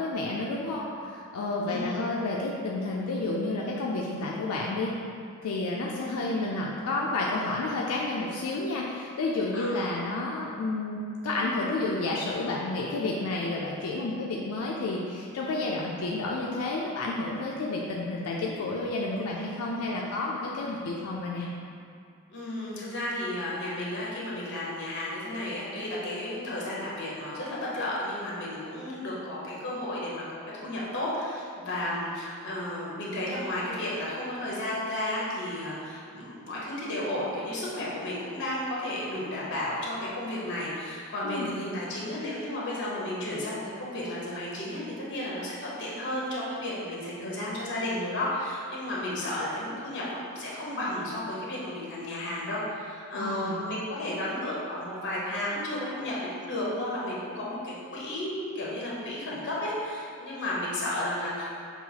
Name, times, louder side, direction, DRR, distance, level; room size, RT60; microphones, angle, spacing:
voice 1, 0.0-5.0 5.4-21.5 41.2-41.5 53.1-53.6, left 2 dB, 90° left, -3 dB, 0.4 m, -30 dB
voice 2, 1.6-2.0 6.0-6.1 9.5-9.8 22.3-61.5, left 1 dB, 55° left, -6 dB, 0.9 m, -33 dB
5.6 x 2.4 x 2.8 m, 2.3 s
head